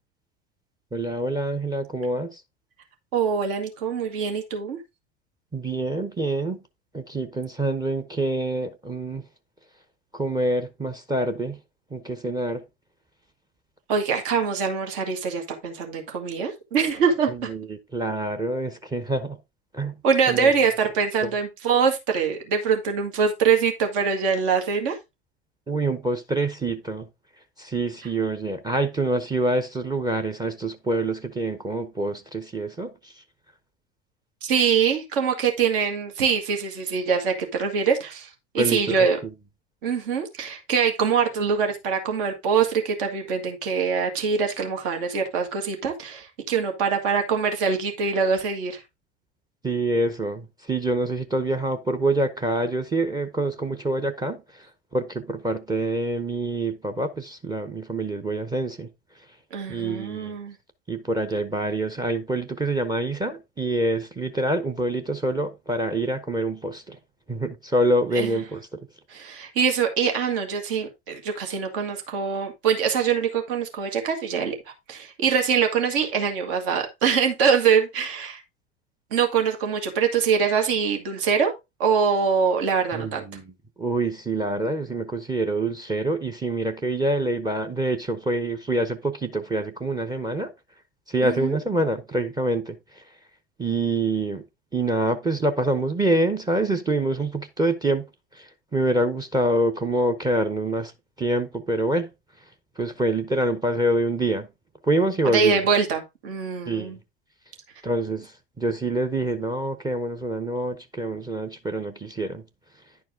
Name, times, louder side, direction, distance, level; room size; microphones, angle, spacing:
voice 1, 0.9-2.4 5.5-6.6 6.9-9.3 10.1-11.6 11.9-12.6 17.3-19.4 19.7-19.9 20.3-20.5 21.2-21.3 25.7-27.1 27.6-33.1 38.6-39.3 49.6-54.6 54.9-58.9 59.7-60.3 60.9-67.0 67.3-68.8 82.9-83.5 83.8-90.5 91.1-93.0 93.6-94.4 94.7-98.0 98.3-100.9 101.2-102.1 102.8-104.5 104.8-105.7 106.7-106.9 107.8-112.4, right 2 dB, 15° right, 0.8 m, -26 dB
voice 2, 3.1-4.8 13.9-17.5 20.0-25.0 34.4-39.2 39.8-48.8 59.5-60.5 68.1-68.4 69.1-74.6 74.9-78.4 79.1-81.5 81.8-83.2 91.2-91.6 105.2-107.0, right 6 dB, 60° right, 1.9 m, -24 dB
10.5 x 4.6 x 3.7 m
figure-of-eight pair, 80°, 31 cm